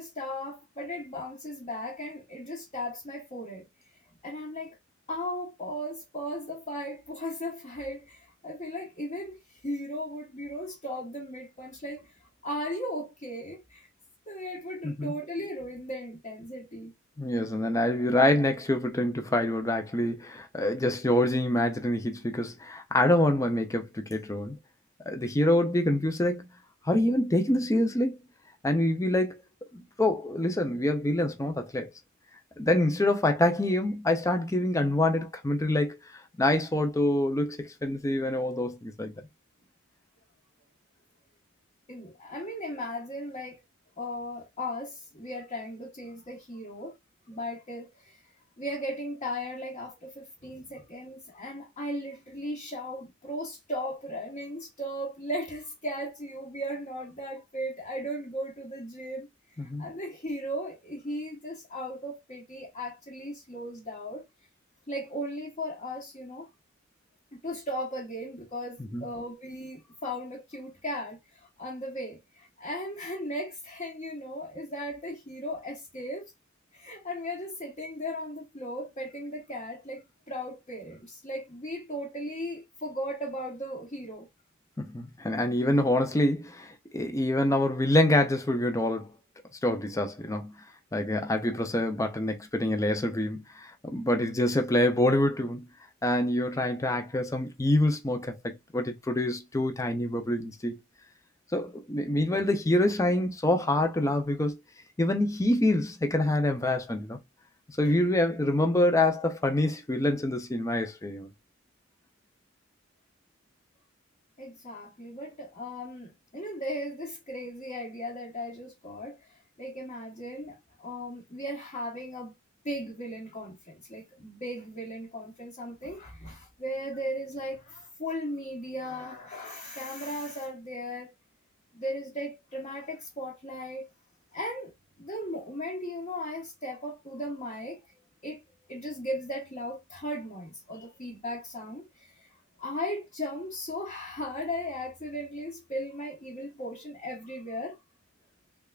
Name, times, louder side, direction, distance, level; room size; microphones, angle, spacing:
voice 1, 0.0-3.7 4.2-4.8 5.1-13.9 14.3-16.9 41.9-43.6 44.0-46.9 47.3-48.2 48.6-59.3 59.6-64.3 64.9-66.5 67.4-76.3 76.7-84.3 107.8-107.9 114.4-122.3 122.6-131.1 131.7-133.9 134.3-134.7 135.0-137.8 138.2-138.4 138.7-147.8, equal, 35° left, 1.1 m, -37 dB
voice 2, 17.2-24.6 25.1-26.5 26.8-28.2 28.6-29.4 29.7-31.9 32.6-39.1 59.6-59.9 68.9-69.1 84.8-89.1 89.6-90.5 90.9-95.7 96.0-100.8 101.5-104.5 105.0-107.2 107.8-111.3, left 1 dB, 15° left, 0.5 m, -26 dB
3.5 x 3.3 x 2.3 m
head